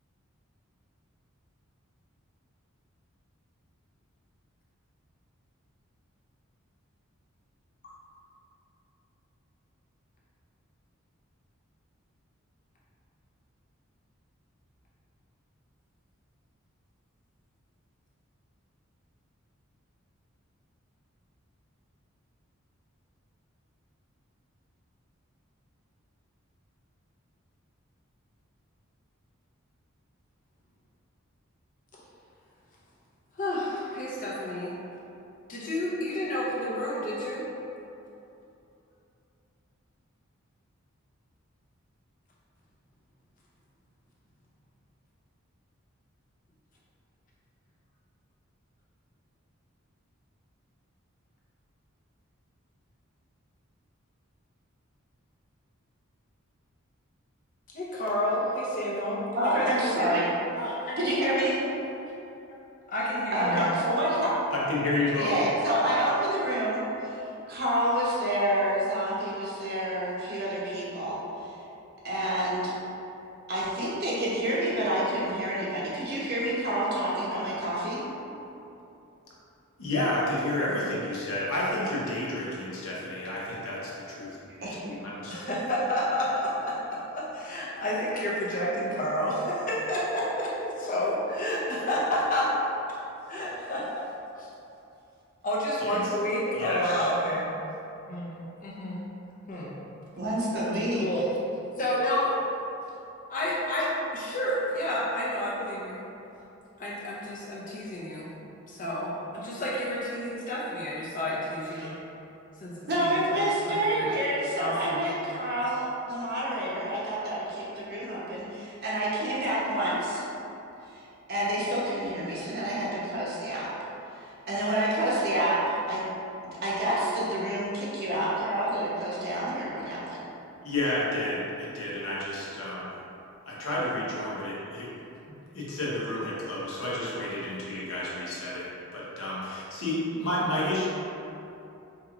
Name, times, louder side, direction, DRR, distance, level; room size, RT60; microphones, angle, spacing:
voice 1, 33.4-34.8 35.5-37.4 57.7-60.1 60.6-61.4 62.9-63.8 85.3-86.7 87.1-92.5 93.3-93.8 94.4-94.5 95.4-97.4 98.1-99.0 99.5-99.8 101.0-101.2 101.8-102.3 103.3-106.0 106.8-108.3 108.7-111.9 112.6-113.2 113.7-114.1 114.6-115.1, left 1 dB, 40° left, -6 dB, 0.7 m, -30 dB
voice 2, 59.4-60.3 61.0-61.6 63.3-64.3 65.2-71.5 72.0-72.7 73.5-78.0 84.6-84.7 100.2-101.0 111.8-111.9 112.9-120.2 121.0-121.1 121.3-123.7 124.2-126.0 126.6-130.2, right 1 dB, 50° right, -7 dB, 0.8 m, -28 dB
voice 3, 64.5-65.3 79.8-84.4 84.8-85.3 95.8-96.0 96.5-97.1 130.6-132.9 133.4-134.9 135.2-138.7 138.9-140.9, left 1 dB, 80° left, -6 dB, 0.9 m, -31 dB
4.6 x 3.0 x 2.4 m, 2.8 s
head